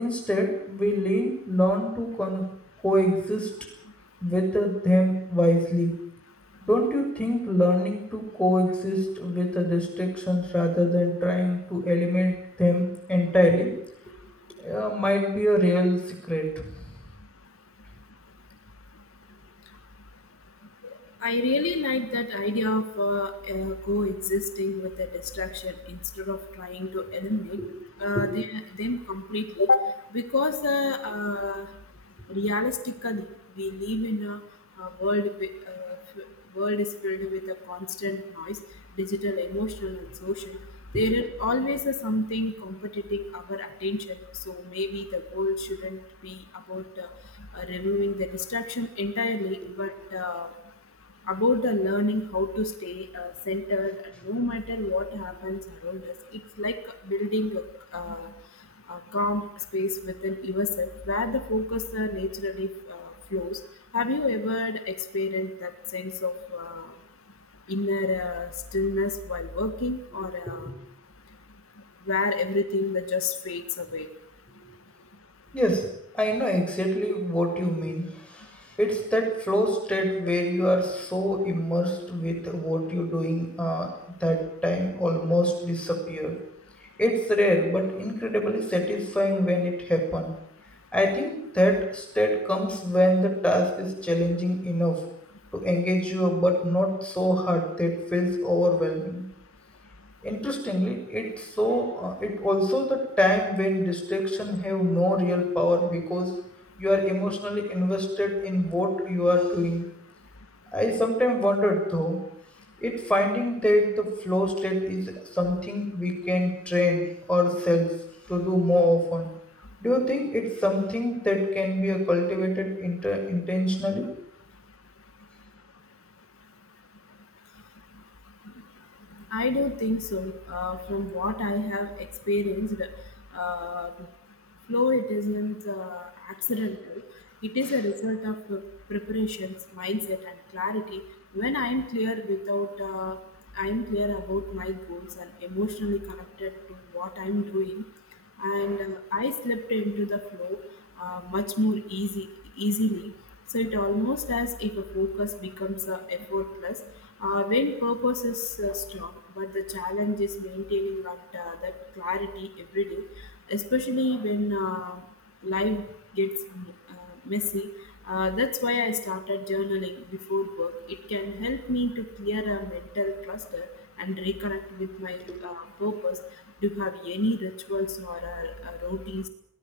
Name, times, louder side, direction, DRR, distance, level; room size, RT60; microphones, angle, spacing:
voice 1, 0.0-2.5 2.8-3.5 4.2-6.0 6.6-13.8 14.6-16.8 27.6-27.7 28.1-28.2 70.4-70.5 74.6-74.7 75.5-78.5 78.8-83.9 84.2-86.4 87.0-90.3 90.9-95.0 95.5-99.3 100.2-106.4 106.8-109.9 110.7-112.2 112.8-117.9 118.3-119.3 119.8-124.1 175.3-175.4, left 1 dB, 5° left, 1 dB, 7.1 m, -25 dB
voice 2, 21.2-25.1 25.3-27.6 28.0-29.8 30.1-31.7 32.3-33.2 33.6-34.4 34.8-36.2 36.6-38.6 39.0-40.6 40.9-44.2 44.5-46.0 46.2-46.4 46.7-47.1 47.5-50.5 51.3-53.9 54.3-56.1 56.6-56.7 57.1-57.6 57.9-58.3 58.9-59.5 59.7-63.6 63.9-66.9 67.7-70.7 72.1-74.1 129.3-131.9 132.3-132.9 133.3-133.9 134.7-137.0 137.4-138.6 138.9-140.2 140.5-141.0 141.3-143.2 143.6-146.0 146.4-146.5 146.9-147.7 148.4-150.6 151.0-152.3 152.6-153.1 153.5-156.8 157.2-159.1 159.4-162.5 162.7-163.0 163.5-165.0 165.4-165.8 166.2-166.3 166.6-166.7 167.0-167.7 168.1-169.9 170.3-170.7 171.1-173.7 174.0-176.2 176.6-179.3, left 2 dB, 65° left, 9 dB, 1.8 m, -29 dB
22.5 x 19.0 x 7.9 m, 0.72 s
head